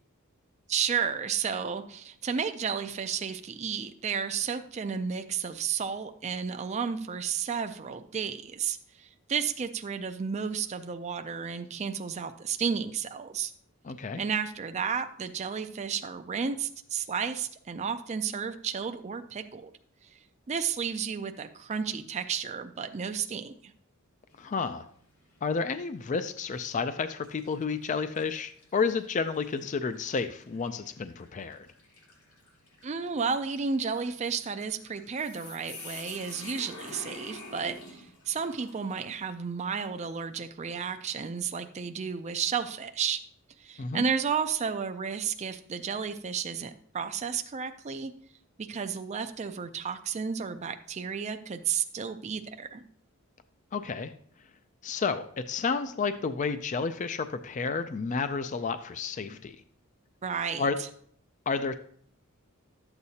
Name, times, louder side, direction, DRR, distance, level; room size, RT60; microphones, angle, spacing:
voice 1, 0.7-13.5 14.2-19.7 20.5-23.7 32.8-43.2 43.6-48.1 48.6-52.8 60.2-60.9, right 6 dB, 30° right, 8 dB, 0.4 m, -32 dB
voice 2, 13.8-14.2 24.4-24.9 25.4-31.7 43.8-44.1 53.7-54.1 54.8-59.6 60.6-60.8 61.5-61.7, left 5 dB, 35° left, 10 dB, 0.4 m, -31 dB
sound 1, 24.3-24.8 25.3-25.4 26.4-26.6 27.2-39.3, left 2 dB, 90° left, 3.3 m, -49 dB
12.0 x 8.0 x 2.8 m, 0.62 s
head